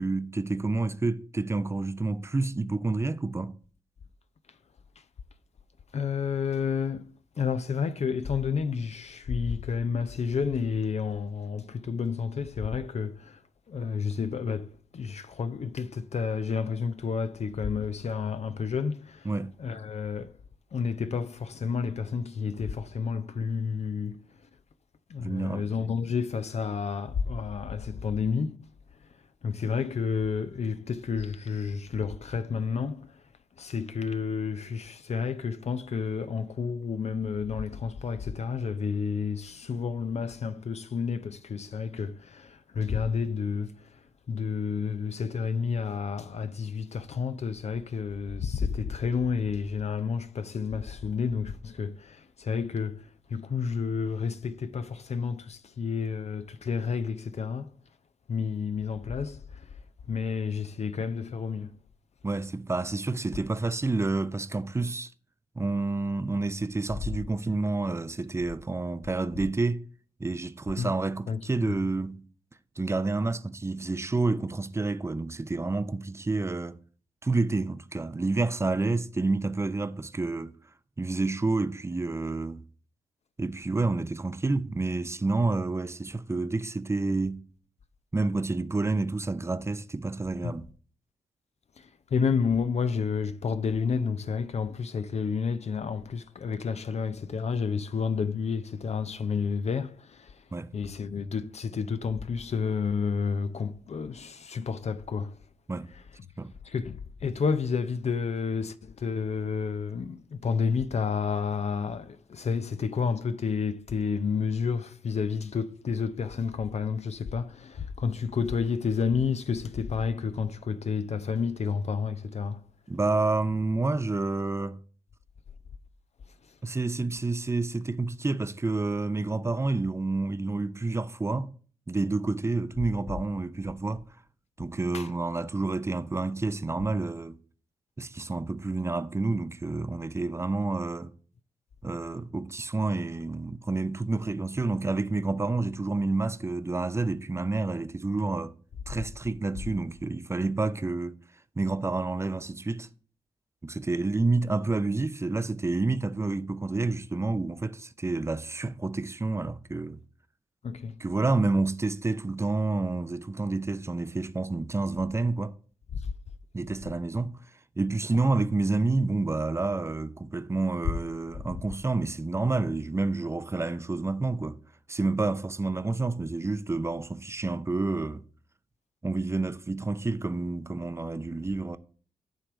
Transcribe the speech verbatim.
Tu t'étais comment? Est-ce que t'étais encore justement plus hypocondriaque ou pas? Euh, alors c'est vrai que étant donné que je suis quand même assez jeune et en, en plutôt bonne santé, c'est vrai que euh, je sais pas, bah, je crois que t'as- t'as- t'as- j'ai l'impression que toi tu es quand même aussi un, un peu jeune. Ouais, Euh, on n'était pas forcément les personnes qui étaient forcément le plus vulnérable. euh, en danger face à, à- à cette pandémie. Donc c'est vrai que, et peut-être que je, je- je le regrette maintenant, c'est que je suis- c'est vrai que je pense que en cours ou même euh, dans les transports, et cetera, j'avais souvent le masque un peu sous le nez parce que c'est vrai que le garder de, de, de sept heures trente à, à dix-huit heures trente, c'est vrai que c'était très long et généralement je passais le masque sous le nez, donc je pense que c'est vrai que du coup je respectais pas forcément tout ce qui est, euh, toutes les règles, et cetera, mis, mises en place, mais j'essayais quand même de faire au mieux. Ouais, c'est pas, c'est sûr que c'était pas facile euh, parce qu'en plus, on, on est, s'était sorti du confinement, euh, c'était euh, en période d'été et j'ai trouvé ça en vrai Mm. compliqué de, de garder un masque quand il faisait chaud et qu'on transpirait, quoi. Donc c'était vraiment compliqué euh, tout l'été en tout cas. L'hiver ça allait, c'était limite un peu agréable parce que il faisait chaud et puis euh, et puis ouais, on était tranquille. Mais sinon, euh, ouais, c'est sûr que dès que c'était, même quand il y a du pollen et tout, ça grattait, c'était pas très agréable. Et même mo- moi, je, je porte des lunettes, donc c'est vrai qu'en plus avec les lunettes, géné- en plus avec la chaleur, et cetera, j'avais souvent de la buée, et cetera, sur mes verres. Ouais. Et c'est de- c'était d'autant plus euh, com- euh, supportable, quoi. Ouais, c'est sûr. Parce que, et toi, vis-à-vis de cette euh, pandémie, t'as, ça- c'était quoi un peu tes, tes mesures vis-à-vis d'autres- des autres personnes quand, par exemple, je sais pas, quand tu côtoyais tes amis, est-ce que c'était pareil que quand tu côtoyais ta famille, tes grands-parents, et cetera. Bah, moi, je... c'est, c'est, c'est, c'est- c'était compliqué parce que euh, mes grands-parents, ils l'ont, ils l'ont eu plusieurs fois, des deux côtés, euh, tous mes grands-parents l'ont eu plusieurs fois. Donc, euh, on a toujours été un peu inquiets, c'est normal, euh, parce qu'ils sont un peu plus vulnérables que nous. Donc, euh, on était vraiment euh, euh, aux petits soins et on prenait toutes nos précautions. Donc, avec mes grands-parents, j'ai toujours mis le masque de A à Z. Et puis, ma mère, elle était toujours euh, très stricte là-dessus. Donc, euh, il fallait pas que mes grands-parents l'enlèvent, ainsi de suite. Donc c'était limite un peu abusif. Là, c'était limite un peu hypochondriaque, justement, où en fait, c'était de la surprotection, alors que, Ok. que voilà, même on se testait tout le temps, on faisait tout le temps des tests. J'en ai fait, je pense, une quinze vingtaine, quoi, des tests à la maison. Et puis sinon, avec mes amis, bon, bah là, euh, complètement euh, inconscient, mais c'est normal. Et je- même, je referais la même chose maintenant, quoi. C'est même pas forcément de l'inconscience, mais c'est juste, euh, bah, on s'en fichait un peu, euh, on vivait notre vie tranquille comme, comme on aurait dû le vivre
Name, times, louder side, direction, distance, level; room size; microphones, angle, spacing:
voice 1, 0.0-3.6 19.3-19.5 25.2-25.6 62.2-65.1 65.6-69.8 70.2-72.2 72.8-76.8 77.2-80.5 81.0-82.6 83.4-87.5 88.1-90.7 100.5-100.7 105.7-105.9 106.4-106.5 122.9-124.8 126.6-131.5 131.9-134.1 134.6-137.4 138.0-141.1 141.8-148.5 148.9-151.2 151.6-152.9 153.6-160.0 161.0-165.6 166.5-167.4 167.8-174.6 174.9-178.2 179.0-181.8, right 3 dB, 20° right, 0.6 m, -29 dB
voice 2, 5.9-13.4 13.7-19.3 19.6-20.4 20.7-24.5 25.1-28.7 29.0-33.2 33.6-57.7 58.3-59.8 60.1-61.8 70.8-70.9 71.3-71.7 90.4-90.6 91.8-105.4 105.9-106.0 106.6-122.6 126.5-126.6 134.9-135.1 160.6-161.0 165.9-166.1, left 6 dB, 45° left, 0.6 m, -30 dB
9.1 x 3.4 x 6.0 m
hypercardioid pair, 40°, 15 cm